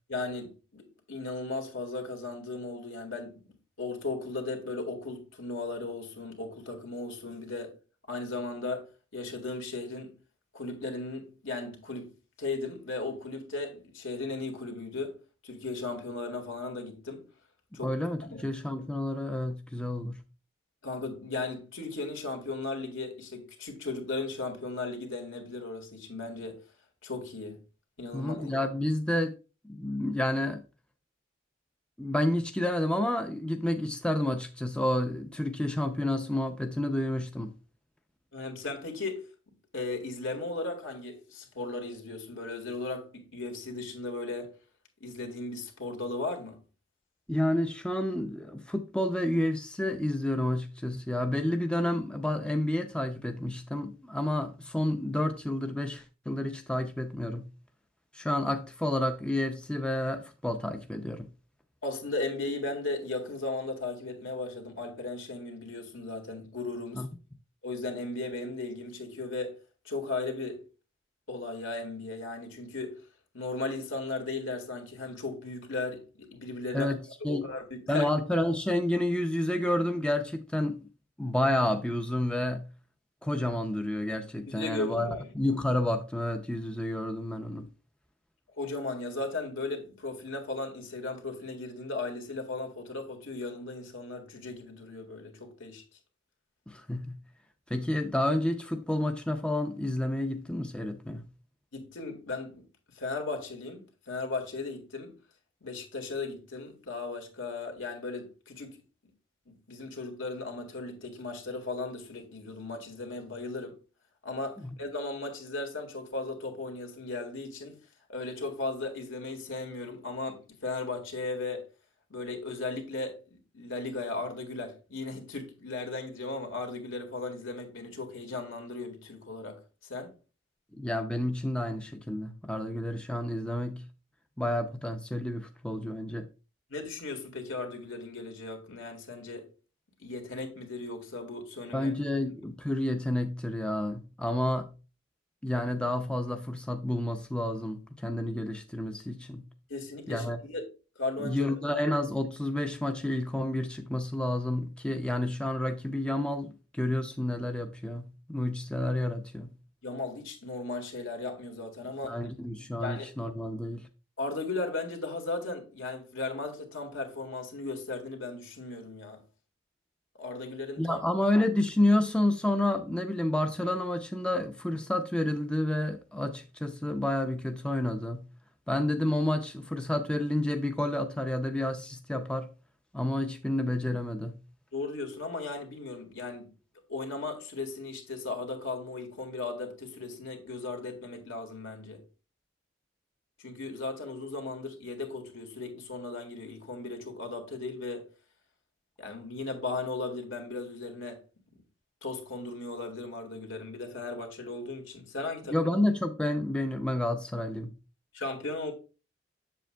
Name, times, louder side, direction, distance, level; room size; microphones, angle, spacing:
voice 1, 0.1-3.4 3.8-7.8 8.1-10.1 10.5-12.1 12.4-17.3 17.7-17.9 18.3-18.4 20.8-26.6 27.0-27.6 28.0-28.7 38.3-39.3 39.7-44.5 45.0-46.6 61.8-67.1 67.6-69.6 69.9-70.7 71.3-73.0 73.3-76.9 77.3-78.1 84.5-85.2 88.6-95.8 101.7-102.6 102.9-105.2 105.6-108.8 109.5-113.8 114.2-117.8 118.1-121.7 122.1-129.6 129.9-130.1 136.7-139.5 140.0-141.9 149.7-150.6 151.0-151.5 159.8-162.3 162.8-163.1 164.2-169.2 170.2-171.0 184.7-186.5 186.9-192.0 193.4-198.1 199.0-201.2 202.0-205.7 208.1-208.7, left 3 dB, 75° left, 1.9 m, -36 dB
voice 2, 17.7-20.2 28.1-29.3 29.6-30.6 32.0-37.5 47.3-57.5 58.1-61.3 66.9-67.1 76.7-77.4 77.9-80.9 81.2-82.7 83.2-87.7 96.7-97.2 97.7-101.3 114.6-114.7 130.8-133.9 134.4-136.3 141.7-144.8 145.4-149.5 150.1-150.4 151.2-159.6 162.0-163.9 170.8-178.3 178.7-182.5 182.9-184.4 205.5-207.8, left 1 dB, 5° left, 0.5 m, -30 dB
7.6 x 7.3 x 2.2 m
head